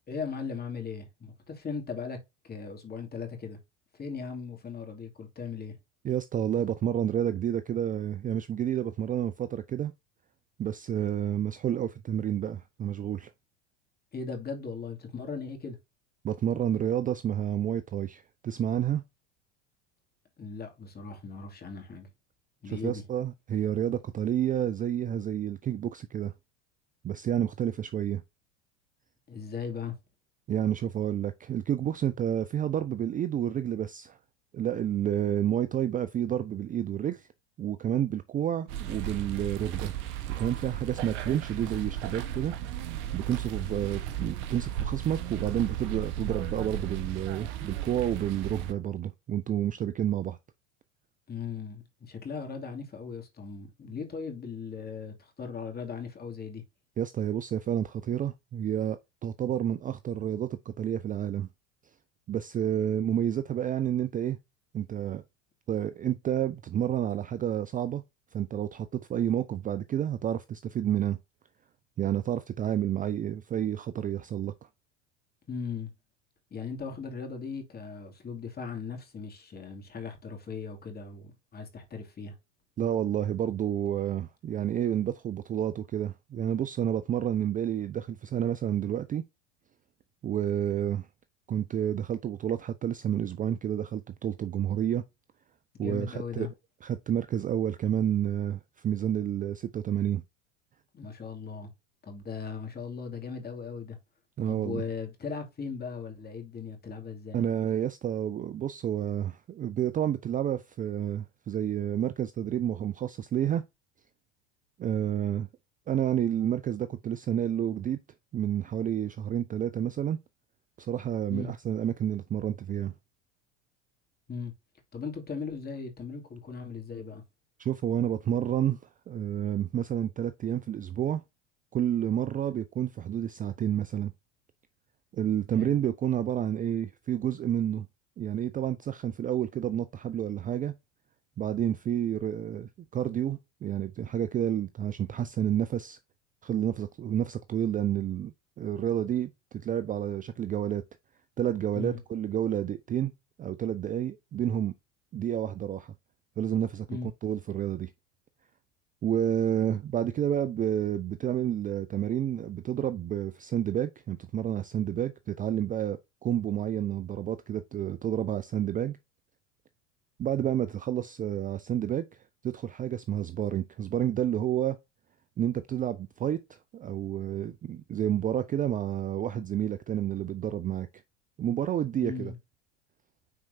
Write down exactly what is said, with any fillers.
ايه يا معلم، عامل ايه؟ مختفي انت بقالك اسبوعين ثلاثة كده. فين يا عم وفين اراضيك؟ كنت بتعمل ايه؟ يا اسطى والله بتمرن رياضة جديدة كده. هي مش جديدة، بتمرنها من فترة كده. بس آه، مسحول قوي في التمرين بقى، مشغول. ايه ده بجد؟ والله بتتمرن ايه كده؟ بتمرن رياضة اسمها مواي تاي. تسمع عنها؟ لا بصراحة ما اعرفش عنها حاجة. دي شوف يا ايه دي؟ اسطى، هي رياضة قتالية زيها زي الكيك بوكس كده، بس يعني مختلفة شوية. ازاي بقى؟ يعني شوف اقول لك، الكيك بوكس انت فيها ضرب بالايد والرجل بس. لا، ال- المواي تاي بقى فيه ضرب بالايد والرجل، وكمان بالكوع وبالركبة. وكمان فيها حاجة اسمها كلينش، دي زي اشتباك كده. بتمسك في بتمسك في خصمك، وبعدين بتبدأ تضرب بقى برضه بال... بالكوع وبالركبة برضه، وانتوا مشتركين مع بعض. امم شكلها رياضة عنيفة قوي يا اسطى. ليه طيب ال- تختار رياضة عنيفة قوي زي دي؟ يا اسطى هي بص، هي فعلا خطيرة، هي تعتبر من أخطر الرياضات القتالية في العالم. بس آه، مميزاتها بقى يعني إن أنت إيه، أنت أنت بتتمرن على حاجة صعبة، فأنت لو اتحطيت في أي موقف بعد كده هتعرف تستفيد منها. يعني هتعرف تتعامل مع أي في أي خطر يحصل لك. امم يعني انت واخد الرياضة دي كأسلوب دفاع عن النفس، مش مش حاجة احترافية وكده وعايز تحترف فيها؟ لا والله برضو آه، يعني ايه، بدخل بطولات وكده. يعني بص، انا بتمرن من بالي داخل في سنة مثلا دلوقتي. وكنت دخلت بطولات حتى لسه من اسبوعين كده، دخلت بطولة الجمهورية. جامد قوي وخدت ده. خدت مركز اول كمان آه، في ميزان ال ستة وثمانين. ما شاء الله. طب ده ما شاء الله، ده جامد قوي قوي ده. اه طب والله. وبتلعب فين بقى؟ ولا ايه الدنيا بتلعبها ازاي؟ انا يا اسطى بص، هو ب- طبعا بتلعبها في في زي مركز تدريب مخ- مخصص ليها. آه، انا يعني المركز ده كنت لسه ناقل له جديد من حوالي شهرين ثلاثة مثلا. بصراحة من امم أحسن الأماكن اللي اتمرنت فيها. امم طب انتوا بتعملوا ازاي؟ تمرينكم بيكون عامل ازاي بقى؟ شوف، هو أنا بتمرن آه، مثلا ثلاث أيام في الأسبوع. كل مرة بيكون في حدود الساعتين مثلا. التمرين حلو. بيكون عبارة عن إيه، في جزء منه يعني إيه، طبعا تسخن في الأول كده بنط حبل ولا حاجة. بعدين في ر- كارديو، يعني بت- حاجة كده عشان تحسن النفس. تخلي نفسك نفسك طويل، لأن ال- الرياضة دي بتتلعب على شكل جولات. ثلاث جولات، امم كل جولة دقيقتين أو ثلاث دقايق بينهم دقيقة واحدة راحة. فلازم نفسك يكون امم طويل في الرياضة دي. وبعد كده بقى ب- بتعمل تمارين، بتضرب في الساند باج، يعني بتتمرن على الساند باج، بتتعلم بقى كومبو معين من الضربات كده بت- تضربها على الساند باج. بعد بقى ما تخلص آه، على الساند باج، تدخل حاجه اسمها سبارنج. سبارنج ده اللي هو ان انت بتلعب فايت، او آه، زي مباراه كده مع واحد زميلك تاني من اللي بيتدرب معاك. مباراه وديه كده. امم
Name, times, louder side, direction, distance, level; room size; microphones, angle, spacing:
voice 1, 0.1-3.6 3.9-5.8 14.1-15.8 20.4-22.1 22.6-23.0 29.3-30.0 51.3-56.6 75.5-75.9 76.5-82.4 95.7-96.5 100.9-101.7 102.0-104.0 104.5-107.5 121.3-121.5 124.3-124.5 124.9-127.2 135.6-135.8 151.7-152.0 156.9-157.1 182.0-182.4, left 5 dB, 25° left, 2.5 m, -38 dB
voice 2, 6.0-9.9 10.6-13.3 16.2-19.0 22.8-26.3 27.0-28.2 30.5-34.2 34.5-37.3 37.6-39.9 40.4-42.5 43.1-50.4 57.0-61.5 62.3-64.4 64.7-65.2 65.7-68.0 68.3-71.2 72.0-74.5 82.8-89.2 90.2-91.1 91.5-95.0 95.8-96.5 96.8-100.2 104.4-104.8 107.3-113.6 114.8-115.5 115.9-118.0 118.3-120.2 120.8-122.9 127.6-128.8 129.1-131.2 131.7-134.1 135.1-137.9 138.2-140.7 141.4-146.0 146.4-150.8 151.4-153.1 153.4-154.7 155.1-155.9 156.4-156.9 157.2-157.9 159.0-169.0 170.2-172.1 172.4-174.8 175.4-180.9 181.4-182.3, right 10 dB, 25° right, 0.5 m, -30 dB
sound 1, 38.7-48.7, right 11 dB, 60° right, 1.3 m, -35 dB
9.6 x 4.5 x 2.7 m
hypercardioid pair, 90°, 36 cm